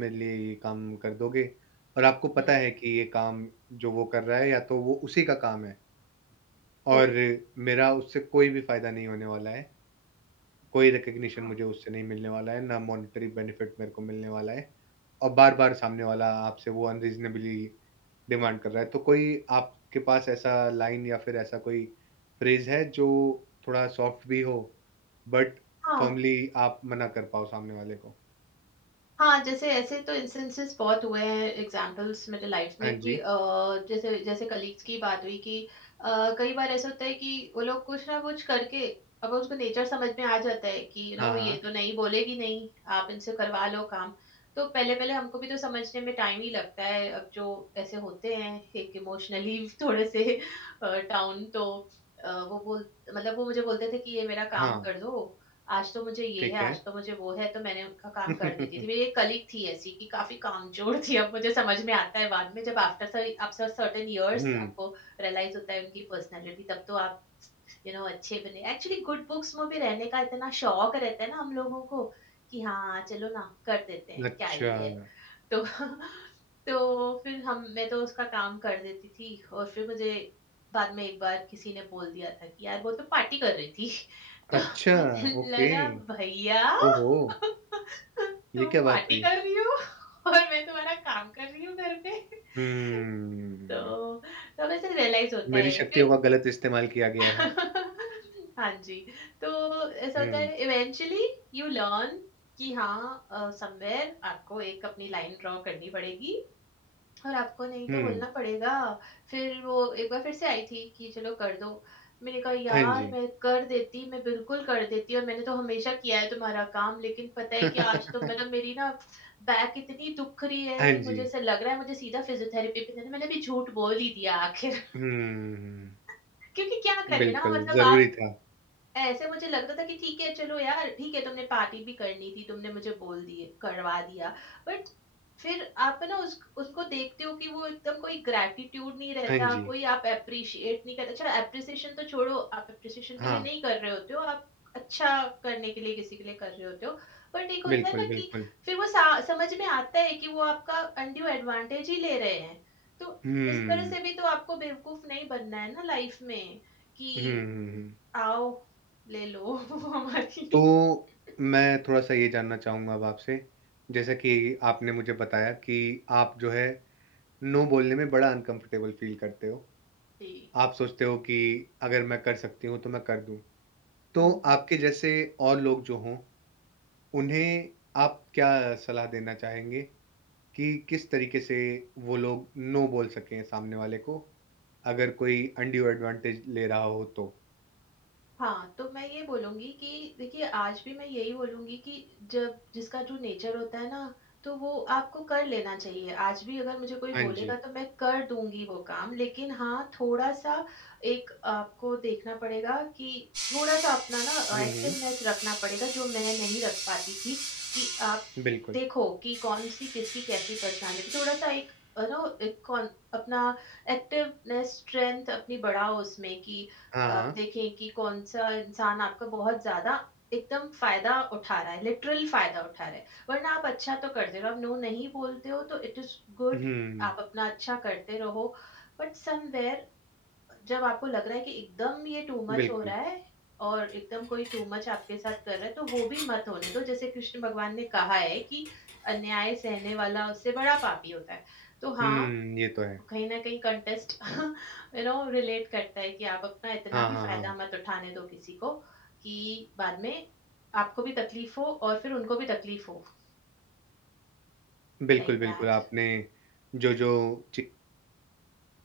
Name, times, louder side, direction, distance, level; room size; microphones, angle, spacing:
voice 1, 0.0-1.5 2.0-5.7 6.9-9.6 10.7-14.6 15.2-17.7 18.3-21.9 22.4-23.4 23.7-24.6 25.3-25.5 26.0-28.1 32.8-33.2 41.2-41.6 54.6-54.8 56.4-56.8 58.3-58.5 64.4-64.7 74.2-75.0 84.5-86.0 86.8-87.3 88.5-89.2 92.6-93.9 95.5-97.4 100.2-100.5 107.9-108.2 112.7-113.1 117.6-117.7 120.8-121.2 124.9-125.9 127.1-128.3 139.3-139.7 143.2-143.5 147.7-148.4 153.2-153.9 157.2-157.9 160.5-161.0 161.4-163.4 163.9-166.8 167.4-169.6 170.5-173.4 174.1-176.2 177.1-177.7 177.9-179.8 180.5-184.2 184.8-187.3 197.1-197.5 204.5-204.9 208.4-208.6 216.9-217.3 226.5-227.1 232.5-232.9 242.0-243.0 246.9-247.5 255.0-256.2 256.7-257.6, right 6 dB, 60° right, 0.3 m, -27 dB
voice 2, 29.2-38.9 39.2-44.1 44.6-51.8 52.2-55.3 55.7-66.5 66.9-67.1 67.8-72.0 72.5-76.3 76.7-78.9 79.2-80.2 80.7-81.4 81.6-87.0 87.7-92.2 92.5-93.0 93.7-96.0 97.2-102.2 102.6-106.4 107.2-119.7 120.0-124.9 126.5-128.0 128.9-134.8 135.4-144.4 144.9-152.6 153.0-153.1 153.5-156.6 157.0-157.4 158.1-158.5 159.1-160.5 170.2-170.5 174.2-174.3 188.4-194.1 194.4-203.2 203.5-208.2 208.7-211.6 212.0-212.9 213.3-220.0 220.3-226.7 227.0-228.8 229.1-229.8 230.6-233.2 233.6-242.3 243.1-246.4 246.6-248.2 248.6-248.7 249.2-250.2 250.7-253.0 255.2-255.6, equal, 15° left, 1.3 m, -31 dB
sound 1, 203.3-208.5 209.3-211.7, right 3 dB, 25° right, 1.3 m, -36 dB
Dishes pots and pans / Chink clink, 233.9-234.7 234.9-237.1 237.5-237.6 237.8-241.0, left 2 dB, 45° left, 1.6 m, -45 dB
3.0 x 2.8 x 3.4 m
head